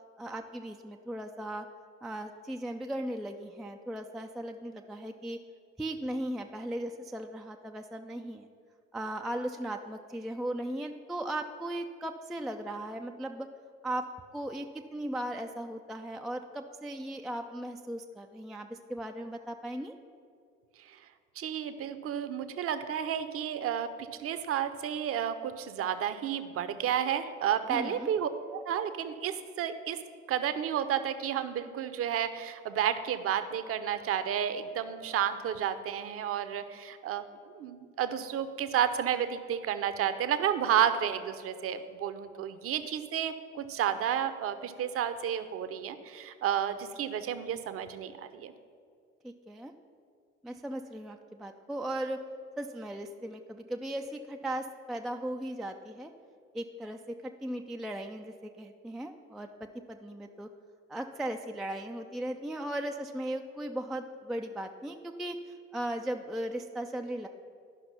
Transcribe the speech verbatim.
अ, आपके बीच में थोड़ा-सा अ, चीज़ें बिगड़ने लगी हैं, थोड़ा-सा ऐसा लगने लगा है कि ठीक नहीं है, पहले जैसे चल रहा था वैसा नहीं है। अ, आलोचनात्मक चीज़ें हो रही हैं, तो आपको ये कब से लग रहा है? मतलब आपको ये कितनी बार ऐसा होता है और कब से ये आप महसूस कर रही हैं? आप इसके बारे में बता पाएँगी? जी, बिल्कुल, मुझे लग रहा है कि अ, पिछले साल से अ, कुछ ज़्यादा ही बढ़ गया है। अ, पहले हुँ। भी होता था लेकिन इस इस कदर नहीं होता था कि हम बिल्कुल जो है बैठ के बात नहीं करना चाह रहे हैं, एकदम शांत हो जाते हैं और अ, उम, अ, दूसरों के साथ समय व्यतीत नहीं करना चाहते, लग रहा है हम भाग रहे हैं एक-दूसरे से बोलूँ तो। ये चीज़ें कुछ ज़्यादा अ, पिछले साल से हो रही हैं अ, जिसकी वजह मुझे समझ नहीं आ रही है। ठीक है। मैं समझ रही हूँ आपकी बात को और सच में रिश्ते में कभी-कभी ऐसी खटास पैदा हो ही जाती है। एक तरह से खट्टी-मीठी लड़ाइयाँ जिसे कहते हैं और पति-पत्नी में तो अक्सर ऐसी लड़ाइयाँ होती रहती हैं और सच में ये कोई बहुत बड़ी बात नहीं है क्योंकि अ, जब अ, रिश्ता चलने लग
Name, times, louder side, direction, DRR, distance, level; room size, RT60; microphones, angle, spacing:
voice 1, 0.2-1.7 2.0-5.4 5.8-8.5 8.9-13.5 13.8-14.1 14.3-19.9 27.7-28.1 49.2-49.7 50.4-52.2 52.6-56.1 56.5-60.5 60.9-67.3, right 1 dB, ahead, 4 dB, 0.3 m, -37 dB
voice 2, 21.4-30.0 30.3-48.5, right 9 dB, 35° right, 11 dB, 0.7 m, -31 dB
11.5 x 5.7 x 5.6 m, 2.3 s
figure-of-eight pair, 55°, 37 cm